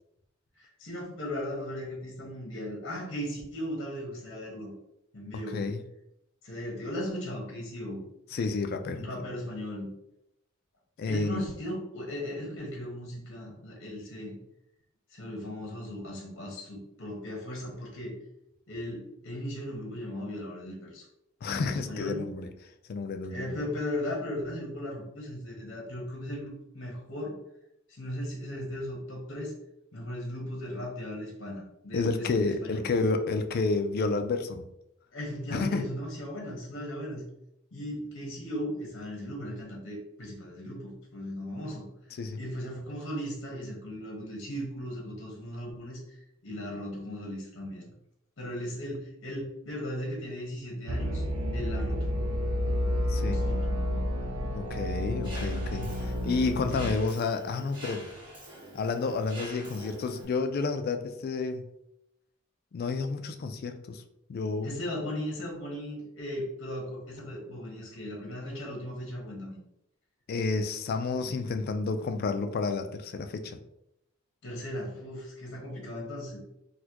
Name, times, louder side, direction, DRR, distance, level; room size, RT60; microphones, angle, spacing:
voice 1, 0.6-4.7 5.1-5.7 6.4-8.0 8.9-9.9 11.1-14.4 15.1-18.1 18.7-21.1 21.4-22.2 23.3-27.4 27.9-29.5 29.9-32.8 35.1-37.2 37.7-41.9 42.4-46.2 46.4-47.8 48.4-51.2 51.5-52.1 53.3-53.7 64.6-69.6 74.4-76.4, equal, 65° left, -3 dB, 1.0 m, -37 dB
voice 2, 8.3-9.1 11.0-11.4 21.4-22.5 22.9-23.6 31.9-34.6 35.5-35.8 42.1-42.4 53.1-53.4 54.5-58.1 58.7-61.6 62.7-64.0 64.3-64.8 70.3-73.6, left 4 dB, 50° left, 8 dB, 0.3 m, -30 dB
sound 1, 50.9-56.9, left 1 dB, 80° right, 0.5 m, -30 dB
Mechanisms, 55.2-60.2, right 1 dB, 25° right, 1.0 m, -46 dB
4.1 x 2.2 x 2.9 m, 0.82 s
head